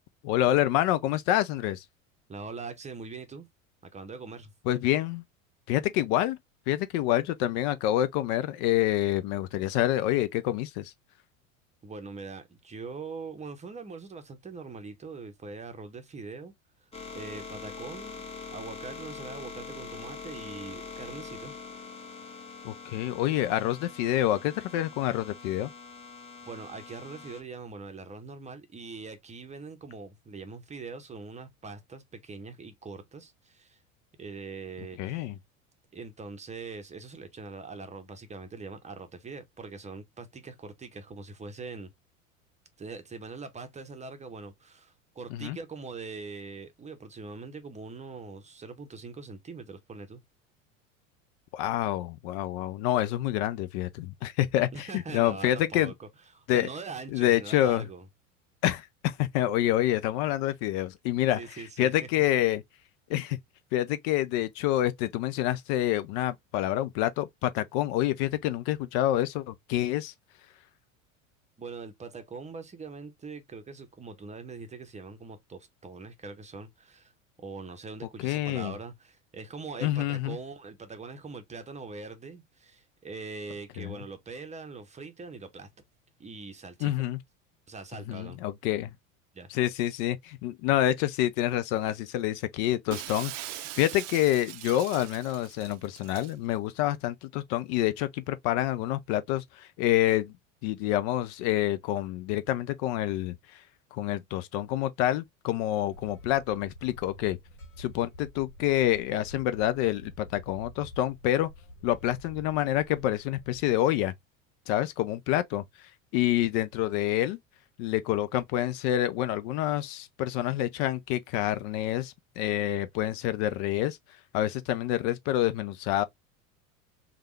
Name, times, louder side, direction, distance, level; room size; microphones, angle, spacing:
voice 1, 0.2-1.8 4.7-5.2 5.7-6.4 6.7-10.9 22.6-25.7 35.0-35.3 45.3-45.6 51.5-55.9 56.5-56.7 57.1-57.9 58.6-62.6 63.1-63.4 63.7-70.1 78.2-78.7 79.8-80.4 83.8-83.9 86.8-87.2 88.1-88.9 89.5-100.3 100.6-103.6 103.9-107.4 107.8-111.5 111.8-114.1 114.7-117.4 117.8-124.0 124.3-126.0, left 13 dB, 50° left, 0.5 m, -27 dB
voice 2, 2.3-3.5 3.9-4.5 11.8-16.5 16.8-16.9 17.1-21.5 26.4-33.8 34.2-35.3 35.9-41.9 42.8-50.2 54.7-58.1 61.3-62.1 71.6-77.1 77.4-85.7 86.2-87.0 87.7-88.5 89.3-89.5, right 4 dB, 15° right, 0.8 m, -42 dB
sound 1, 16.9-27.4, left 5 dB, 15° left, 1.1 m, -43 dB
Shatter, 92.9-96.3, right 15 dB, 65° right, 0.5 m, -41 dB
sound 2, 105.8-113.7, left 1 dB, 85° left, 1.1 m, -49 dB
3.3 x 2.3 x 3.1 m
hypercardioid pair, 85°, 41 cm